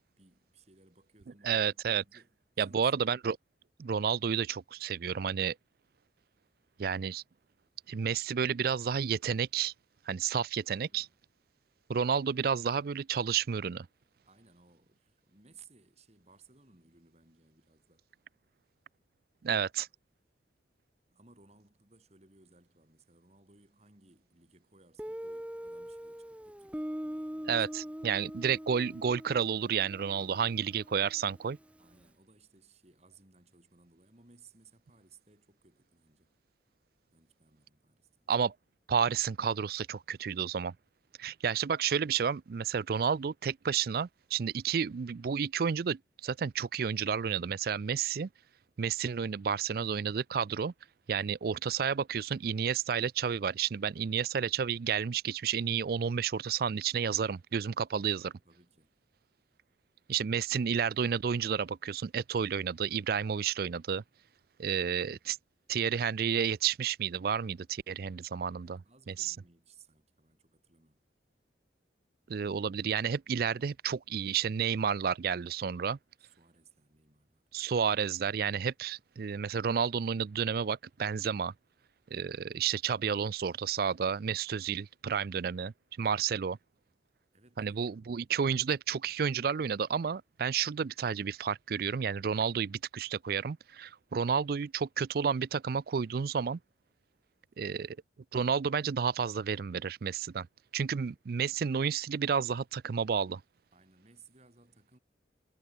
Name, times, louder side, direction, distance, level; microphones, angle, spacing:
voice 1, 0.0-2.3 2.5-3.0 10.7-11.2 14.3-18.1 21.1-28.3 31.8-36.3 37.1-38.3 51.2-51.4 58.0-59.0 64.7-65.0 68.6-71.0 76.2-77.5 86.0-86.3 87.3-87.8 97.6-97.9 101.0-101.2 103.7-105.0, right 4 dB, 35° right, 3.9 m, -62 dB
voice 2, 1.4-2.0 2.6-3.4 3.8-5.6 6.8-7.2 7.9-9.7 10.1-11.1 11.9-13.9 19.4-19.9 27.5-31.6 38.3-38.5 38.9-40.7 41.2-48.3 48.8-50.7 51.1-58.3 60.1-64.0 64.6-65.4 65.7-68.8 69.1-69.4 72.3-76.0 77.5-81.5 82.1-86.6 87.6-96.6 97.6-98.0 98.3-100.5 100.7-103.4, right 7 dB, 50° right, 0.4 m, -31 dB
Guitar, 25.0-31.6, equal, 5° right, 0.7 m, -42 dB
head